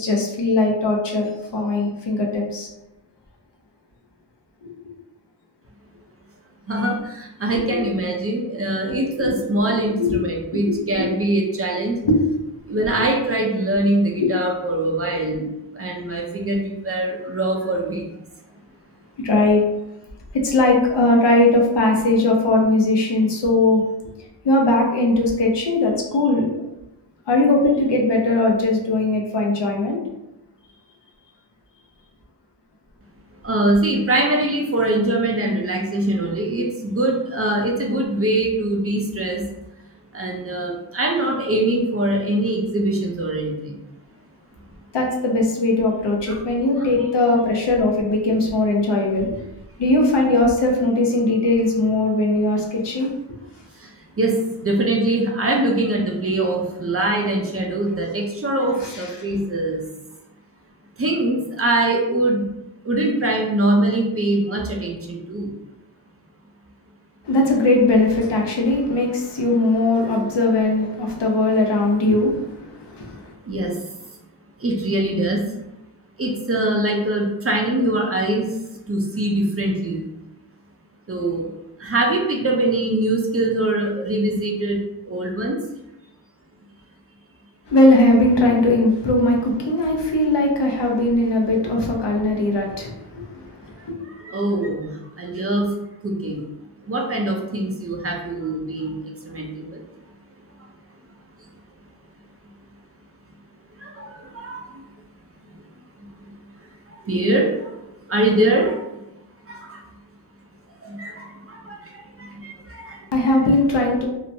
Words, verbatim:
just feel like torture for my fingertips. I can imagine. Uh, it's a small instrument which can be a challenge. When I tried learning the guitar for a while, and my fingertips were raw for weeks. Right. It's like a rite of passage of all musicians. So you're back into sketching. That's cool. Are you hoping to get better or just doing it for enjoyment? Uh, see, primarily for enjoyment and relaxation only. It's good. Uh, it's a good way to de-stress, and uh, I'm not aiming for any exhibitions or anything. That's the best way to approach it. When you take the pressure off, it becomes more enjoyable. Do you find yourself noticing details more when you are sketching? Yes, definitely. I'm looking at the play of light and shadow, the texture of surfaces, things I would wouldn't pri- normally pay much attention to. That's a great benefit actually. It makes you more observant of the world around you. Yes, it really does. It's uh, like uh, training your eyes to see differently. So, have you picked up any new skills or revisited old ones? Well, I have been trying to improve my cooking. I feel like I have been in a bit of a culinary rut. Oh, I love cooking. What kind of things you have you been experimenting with? Pierre, are you there? I have been trying to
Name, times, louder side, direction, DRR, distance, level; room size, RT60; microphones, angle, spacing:
voice 1, 0.0-2.7 4.6-4.7 6.8-6.9 7.7-7.9 8.9-9.3 9.6-10.2 10.7-11.0 12.1-12.2 19.2-19.6 20.3-23.8 24.4-26.6 27.3-30.0 44.9-49.4 49.8-53.1 58.8-59.2 67.2-73.3 87.7-93.9 113.1-114.1, left 2 dB, 75° left, 0 dB, 0.7 m, -19 dB
voice 2, 6.7-12.0 12.7-18.1 33.4-39.4 40.1-43.8 53.8-53.9 54.2-59.8 61.0-62.5 62.8-65.5 70.0-70.2 73.4-73.8 74.6-75.4 76.2-78.5 78.9-80.0 81.1-81.5 81.8-84.8 85.1-85.6 94.0-95.7 96.0-96.5 96.8-99.8 103.8-104.8 106.0-106.1 107.0-107.8 108.1-108.8 109.5-109.8 110.8-113.1, right 1 dB, 35° right, 0 dB, 0.5 m, -23 dB
2.8 x 2.1 x 2.6 m, 0.91 s
wide cardioid pair, 65°, 43 cm